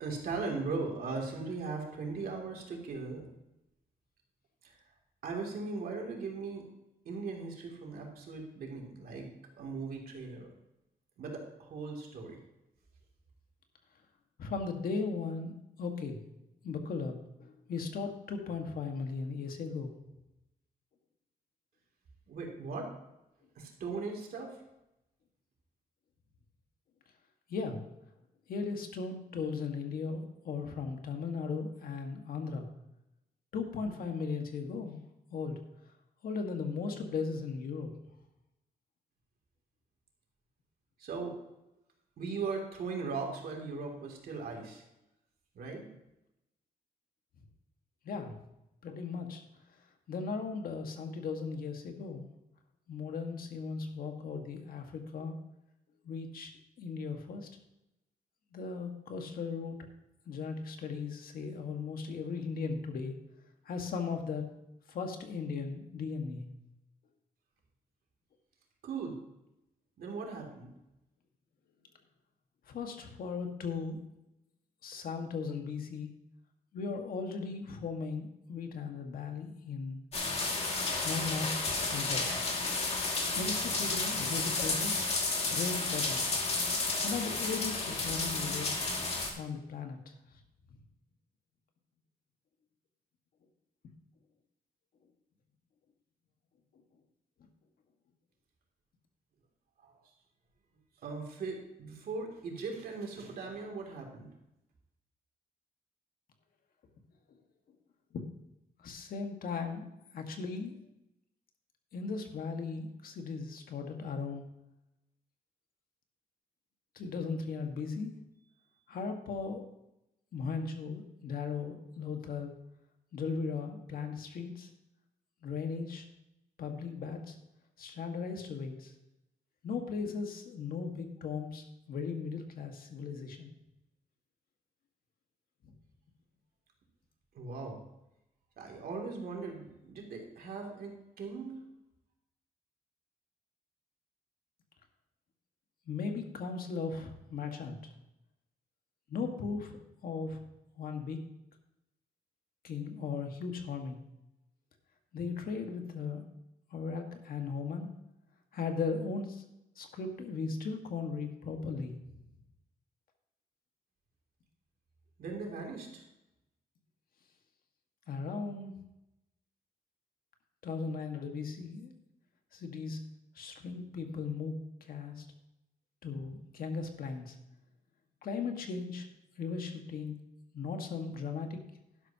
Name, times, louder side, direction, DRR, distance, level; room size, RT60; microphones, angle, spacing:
voice 1, 0.0-3.3 4.6-4.8 5.2-6.6 7.0-9.3 9.6-10.5 11.2-12.4 22.3-22.9 23.5-24.6 41.0-41.4 42.2-44.8 45.5-45.9 68.8-69.2 70.0-70.7 99.8-99.9 101.0-104.3 137.3-137.8 138.6-141.6 165.2-166.0, right 4 dB, 75° right, 0 dB, 2.8 m, -39 dB
voice 2, 14.4-16.2 16.6-20.0 27.5-27.8 28.5-32.7 33.5-35.0 35.3-35.6 36.2-37.9 48.0-48.3 48.8-49.4 50.1-52.3 52.9-55.4 56.0-56.5 56.8-57.5 58.5-59.8 60.2-63.2 63.6-64.4 64.9-66.5 72.7-74.0 74.8-76.1 76.7-80.0 81.0-81.6 81.9-82.4 83.3-85.0 85.5-86.3 87.0-88.9 89.3-90.1 108.1-108.3 108.8-109.9 110.1-110.8 111.9-114.4 116.9-118.1 118.9-119.7 120.3-122.5 123.1-124.7 125.4-126.0 126.6-127.3 127.8-128.9 129.6-133.5 135.6-135.7 145.9-147.9 149.1-150.4 150.7-151.2 152.6-154.0 155.1-156.3 156.7-157.9 158.5-159.4 159.7-162.0 168.1-168.7 170.6-171.9 172.5-173.0 173.3-174.5 174.8-175.3 176.0-177.4 178.2-179.1 179.4-180.2 180.5-181.6, left 5 dB, 70° left, 4 dB, 1.6 m, -37 dB
sound 1, 80.1-89.3, left 3 dB, 40° left, 2.3 m, -32 dB
11.5 x 11.5 x 2.9 m, 0.89 s
cardioid pair, 120°, 16 cm